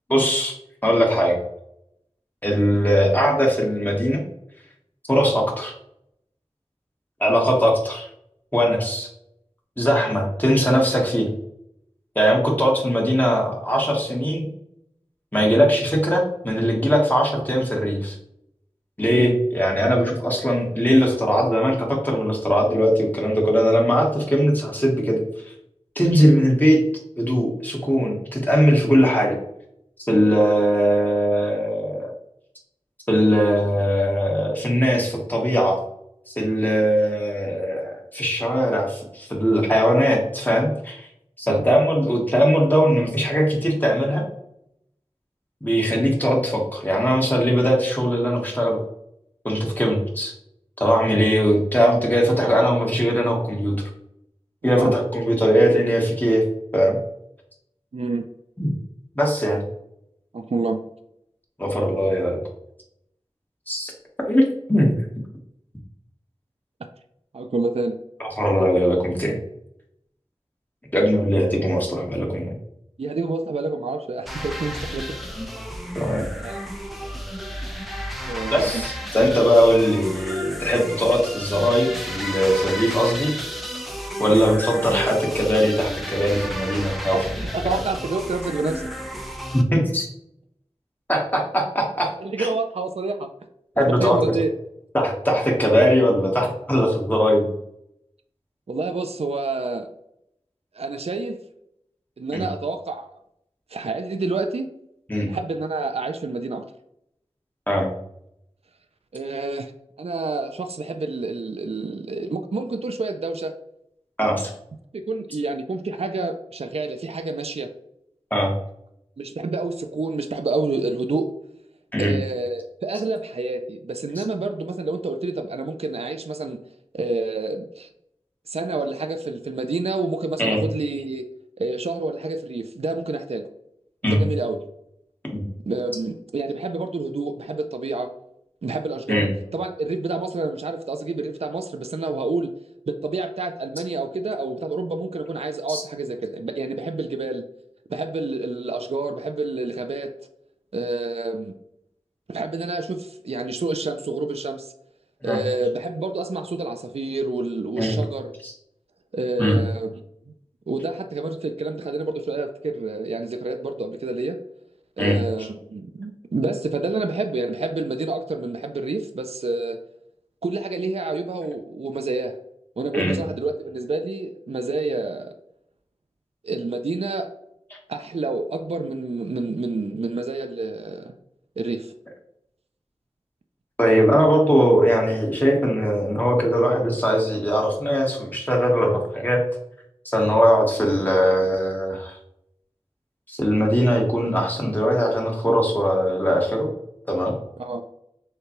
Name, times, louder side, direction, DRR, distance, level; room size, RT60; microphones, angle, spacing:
voice 1, 0.1-0.5 0.8-1.4 2.4-4.2 5.1-5.7 7.2-8.1 8.5-9.1 9.8-11.3 12.1-14.5 15.3-18.2 19.0-25.2 25.9-26.8 27.2-29.4 30.1-32.1 33.1-35.8 36.3-41.1 41.4-44.2 45.6-48.8 49.4-50.3 50.8-53.8 54.6-56.4 56.7-57.0 58.6-58.7 59.2-59.6 61.6-62.4 63.7-63.9 64.3-64.4 64.7-64.9 68.2-69.4 70.9-72.6 75.9-76.3 78.5-83.3 84.2-87.2 89.5-90.1 91.1-92.1 92.4-92.5 93.8-94.4 94.9-97.5 102.3-102.5 105.1-105.3 107.7-107.9 114.2-114.5 118.3-118.5 121.9-122.1 130.4-130.6 134.0-134.2 135.3-135.4 139.1-139.3 145.7-145.8 155.2-155.4 157.8-158.0 158.4-158.5 159.4-159.6 165.0-165.2 172.9-173.2 183.8-189.4 190.0-192.2 193.3-196.7 197.1-197.3, equal, 15° left, -1 dB, 1.2 m, -20 dB
voice 2, 19.1-19.4 41.5-41.6 54.6-54.9 57.9-58.3 60.3-60.8 67.3-68.0 73.0-75.1 76.4-76.6 78.3-78.8 87.1-88.8 92.2-93.3 93.9-94.5 98.7-99.9 100.7-101.4 102.2-103.1 103.7-104.7 105.3-106.7 109.1-109.7 110.0-113.5 114.9-117.7 119.2-121.3 122.0-126.6 126.9-127.9 128.5-131.2 131.6-133.4 134.0-134.6 135.7-138.1 138.6-142.5 142.9-147.4 147.9-150.1 150.7-151.5 152.3-154.7 155.2-158.3 159.1-159.9 160.7-164.4 165.0-169.8 170.4-172.3 172.8-175.3 176.4-177.3 177.9-181.1 181.6-181.9 197.6-197.8, right 3 dB, 65° right, 7 dB, 0.4 m, -28 dB
sound 1, 74.3-89.6, equal, ahead, 0.6 m, -32 dB
6.5 x 2.3 x 3.0 m, 0.75 s
wide cardioid pair, 50°, 11 cm